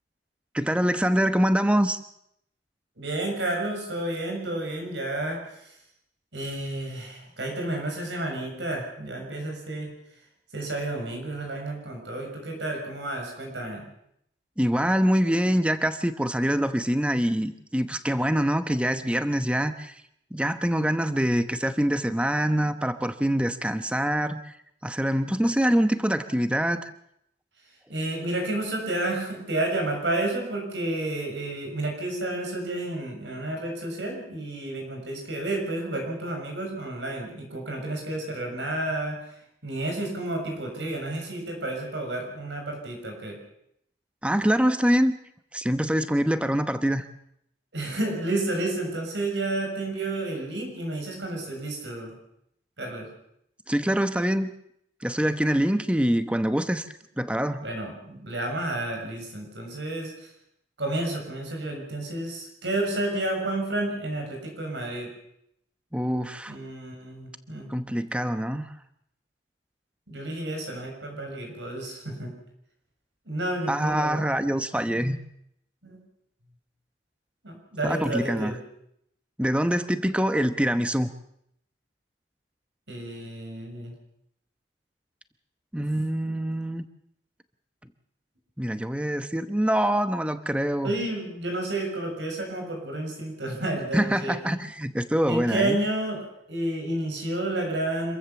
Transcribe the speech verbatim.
¿Qué tal, Alexander? ¿Cómo andamos? Bien, Carlos, todo bien, todo bien, ya eh, casi terminando esta semanita, ya empieza este, este sábado y domingo, esa es la vaina con todo. ¿Y tú qué tal? ¿Cómo vas? Cuéntame. Igual, muy bien, ya casi por salir de la oficina y, y pues qué bueno, ¿no? Que ya es viernes, ya, ya tengo ganas de que sea fin de semana para por fin descansar, hacer, em, pues no sé, algún tipo de actividad. Eh, mira qué gusto te da, te da llamar para eso porque eh, mira que estaba en estos días en, en una red social y me encontré es que ve, puedes jugar con tus amigos online y como que no tienes que descargar nada ni eso, es como tipo trivia, no sé si te parece para jugar una partidita o qué. Ah, claro, está bien. Siempre estoy disponible para una partida. Listo, listo. Entonces ya te envío el link y me dices cuando estés listo, Carlos. Sí, claro, está bien. Ya estoy aquí en el link y cuando gustes, preparado. Bueno, le vamos a dar, listo. Entonces, comienzo, comienzo yo. Entonces, ¿qué dorsal lleva Juanfran en Atlético de Madrid? Uf, Mm, mm, complicado, ¿no? yo elegí esa, no hay cuál va a elegir vos. No, Ah, ninguno. rayos, fallé. No, dale Estaba otra, complicado. dale. ¿De dónde es típico el tiramisú? Eh, uf. Mm, mira, yo voy a decir, no, no me lo creo. Uy, yo no sé, coloqué esa como por puro instinto, la verdad, no sé. Estuvo ¿En qué buena, ¿eh? año eh, inició la gran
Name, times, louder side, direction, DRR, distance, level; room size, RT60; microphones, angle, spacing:
voice 1, 0.5-2.0 14.6-20.0 20.3-24.6 24.8-26.9 44.2-45.1 45.5-47.1 53.7-54.5 55.0-57.6 65.9-66.6 67.7-68.7 73.7-75.2 77.8-78.5 79.4-81.1 85.7-86.8 88.6-90.9 93.9-95.8, equal, 5° right, 10 dB, 0.9 m, -25 dB
voice 2, 3.0-5.8 6.3-9.9 10.5-13.9 27.9-39.3 39.6-43.4 47.7-52.1 52.8-53.1 57.6-60.3 60.8-65.1 66.5-67.7 70.1-72.3 73.2-74.2 75.8-76.0 77.4-78.6 82.9-83.9 85.7-85.9 86.2-86.3 90.8-94.3 95.3-98.2, right 1 dB, 85° right, 3 dB, 6.6 m, -31 dB
26.5 x 14.5 x 7.1 m, 0.75 s
head